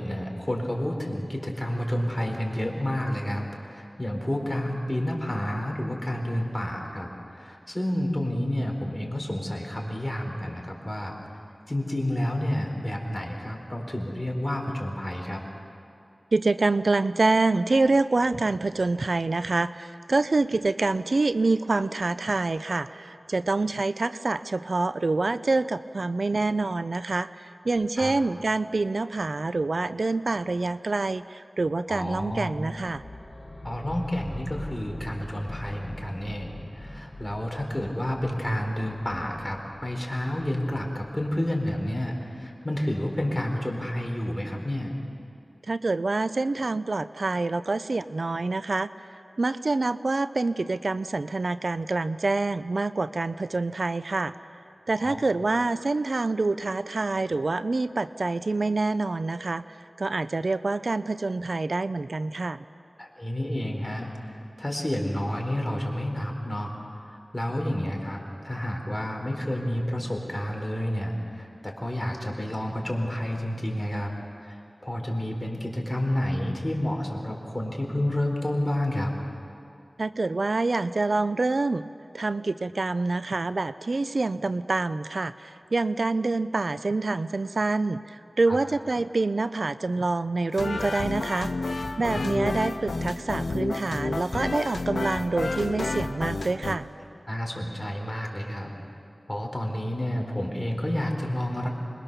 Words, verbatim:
เนี่ยคนก็พูดถึงกิจกรรมผจญภัยกันเยอะมากเลยครับอย่างพวกการปีนหน้าผาหรือว่าการเดินป่าครับซึ่งตรงนี้เนี่ยผมเองก็สงสัยคำนิยามเหมือนกันนะครับว่าจริงๆแล้วเนี่ยแบบไหนครับเราถึงเรียกว่าผจญภัยครับกิจกรรมกลางแจ้งที่เรียกว่าการผจญภัยนะคะก็คือกิจกรรมที่มีความท้าทายค่ะจะต้องใช้ทักษะเฉพาะหรือว่าเจอกับความไม่แน่นอนนะคะอย่างเช่นครับการปีนหน้าผาหรือว่าเดินป่าระยะไกลหรือว่าอ๋การล่องแก่งอนะคะ อ๋อล่องแก่งนี่ก็คือการผจญภัยเหมือนกันนี่แล้วถ้าเกิดว่าเป็นการเดินป่าครับไปเช้าเย็นกลับกับเพื่อนๆแบบเนี้ยมันถือว่าเป็นการผจญภัยอยู่ไหมครับเนี่ยถ้าเกิดว่าเส้นทางปลอดภัยแล้วก็เสี่ยงน้อยนะคะมักจะนับว่าเป็นกิจกรรมสันทนาการกลางแจ้งมากกว่าการผจญภัยค่ะแต่อ๋ถ้าเกิดว่าอ เส้นทางดูท้าทายหรือว่ามีปัจจัยที่ไม่แน่นอนนะคะก็อาจจะเรียกว่าการผจญภัยได้เหมือนกันค่ะ แบบนี้นี่เองฮะถ้าเสี่ยงน้อยนี่เราจะไม่นับเนาะแล้วอย่างเงี้ยครับถ้าหากว่าไม่เคยมีประสบการณ์เลยเนี่ยแต่ก็อยากจะไปลองผจญภัยจริงๆไงครับพอจะมีเป็นกิจกรรมไหนที่เหมาะสำหรับคนที่เพิ่งเริ่มต้นบ้างครับถ้าเกิดว่าอยากจะลองเริ่มทำกิจกรรมนะคะแบบที่เสี่ยงต่ำๆค่ะอย่างการเดินป่าเส้นทางสั้นๆหรือว่าจะไปปีนหน้าผาจำลองในร่มก็ได้นะคะแบบเนี้ยได้ฝึกทักษะพื้นฐานแล้วก็ได้ออกกำลังโดยที่ไม่เสี่ยงมากด้วยค่ะ น่าสนใจมากเลยครับเพราะตอนนี้เนี่ยผมเองก็อยากจะลองอะไร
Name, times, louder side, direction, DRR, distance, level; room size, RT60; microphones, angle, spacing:
voice 1, 0.0-11.1 11.7-15.4 28.0-28.1 31.9-32.6 33.6-44.9 55.0-55.2 63.0-64.1 64.6-66.7 67.1-74.1 74.4-79.1 88.5-88.6 92.1-92.3 97.3-98.7 99.3-101.7, left 1 dB, 20° left, 1 dB, 4.4 m, -30 dB
voice 2, 16.3-33.0 45.7-48.9 49.4-54.3 54.9-59.6 60.0-62.6 80.0-81.9 82.1-91.5 92.0-96.9, right 3 dB, 75° right, 13 dB, 0.5 m, -26 dB
sound 1, 32.1-42.2, left 1 dB, 40° left, 5.2 m, -43 dB
sound 2, 90.5-96.7, left 3 dB, 90° left, 1.0 m, -30 dB
26.0 x 21.5 x 6.9 m, 2.6 s
wide cardioid pair, 40°, 0 cm